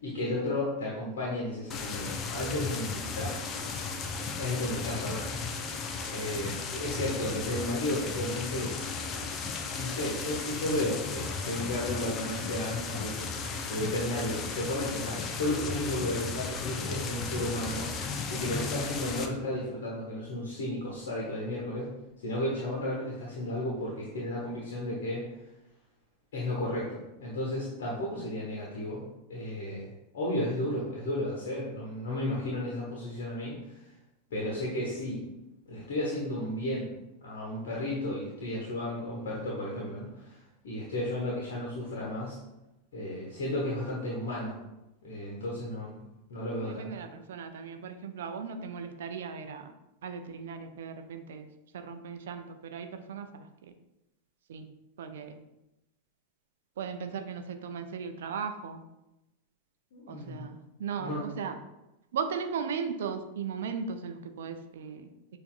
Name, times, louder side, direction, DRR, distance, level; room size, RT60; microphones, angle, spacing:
voice 1, 0.0-3.4 4.4-5.2 6.1-8.7 9.7-21.9 22.2-25.3 26.3-29.0 29.3-33.9 34.3-35.2 35.7-36.9 37.2-42.4 42.9-44.5 45.0-46.0 46.3-47.0 59.9-60.5 61.0-61.3, left 1 dB, 60° left, -4 dB, 1.1 m, -33 dB
sound 1, 1.7-19.3, left 4 dB, 30° left, 0.5 m, -35 dB
voice 2, 46.6-49.7 50.0-51.5 51.7-53.5 54.5-54.7 55.0-55.4 56.8-58.8 60.1-61.6 62.1-65.1, right 6 dB, 60° right, 7 dB, 0.4 m, -37 dB
6.8 x 2.6 x 2.4 m, 0.93 s
figure-of-eight pair, 90°, 0 cm